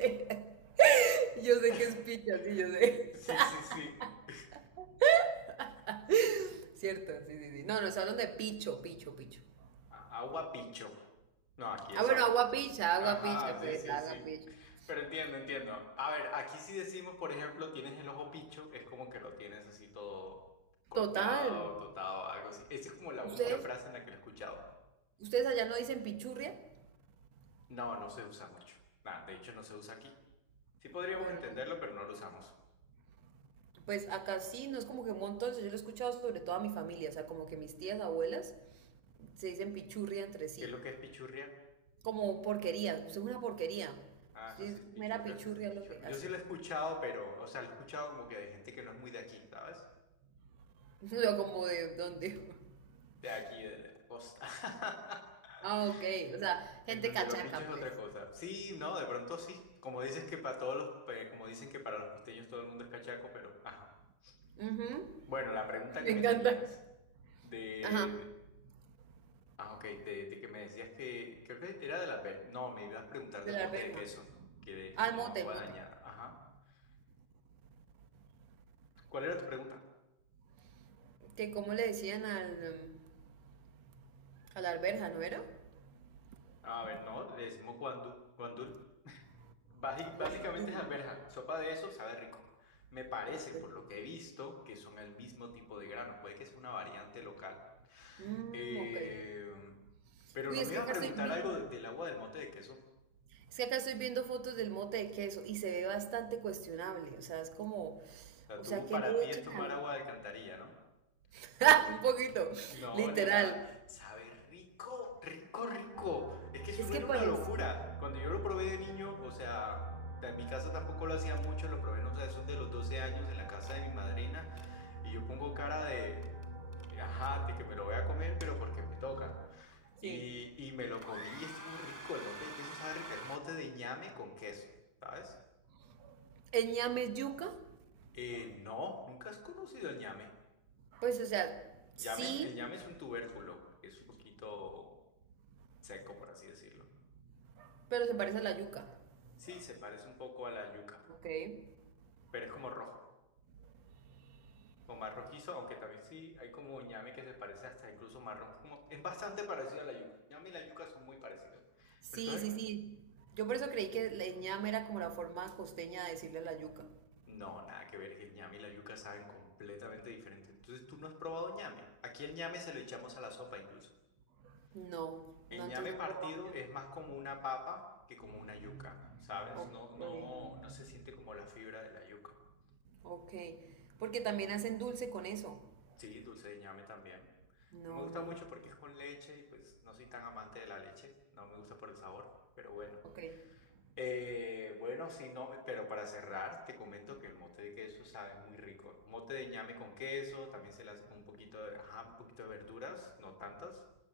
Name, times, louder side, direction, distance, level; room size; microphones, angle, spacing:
voice 1, 0.0-4.2 4.5-9.7 12.0-14.5 21.0-21.7 23.2-23.6 25.2-26.7 31.2-31.4 33.9-38.5 39.2-40.7 42.0-44.0 44.6-46.2 51.0-52.6 55.6-57.9 64.6-65.1 66.0-66.7 67.8-68.2 68.7-68.8 73.5-74.1 75.0-75.6 81.2-83.0 84.2-85.5 86.3-86.4 90.2-90.8 93.5-93.7 98.2-99.2 100.5-101.3 103.5-109.3 109.5-109.8 111.3-113.6 116.8-117.4 130.0-130.3 136.0-136.2 136.5-137.6 140.9-141.6 142.0-142.5 147.6-149.0 149.4-149.6 151.2-151.6 162.1-163.0 163.3-166.9 174.7-176.3 178.3-178.9 179.6-179.7 179.9-180.7 183.0-183.6 184.0-185.6 187.7-188.4 193.0-193.4, right 9 dB, 60° right, 2.6 m, -35 dB
voice 2, 3.3-3.9 4.3-4.5 9.9-11.0 11.6-12.3 13.0-14.2 14.5-20.4 20.9-24.6 27.7-28.8 29.0-30.1 30.8-32.5 40.6-41.5 44.3-49.8 53.2-56.1 56.9-63.9 64.2-64.4 65.3-66.6 67.4-68.2 69.6-74.2 74.7-76.4 79.1-79.8 86.6-88.7 89.1-89.2 89.7-97.6 97.9-99.8 100.3-102.8 108.5-110.7 112.7-113.5 113.9-119.9 120.2-126.2 126.9-134.7 135.0-135.3 138.1-140.3 142.0-144.9 145.8-146.8 149.4-151.0 152.3-153.0 154.9-162.5 167.3-173.9 175.5-179.0 179.2-182.3 186.0-187.3 187.9-192.3 192.6-193.0 193.3-193.6 194.0-203.8, left 4 dB, 40° left, 3.7 m, -43 dB
sound 1, 115.9-129.5, right 2 dB, 75° right, 4.3 m, -41 dB
sound 2, 121.4-121.5 121.8-122.0 123.6-123.8 124.3-124.7 126.2-126.4 126.7-127.3 128.1-129.1 129.7-129.8 130.4-130.7 130.9-133.4, right 2 dB, 10° right, 0.8 m, -48 dB
29.0 x 20.0 x 7.5 m
omnidirectional pair, 3.6 m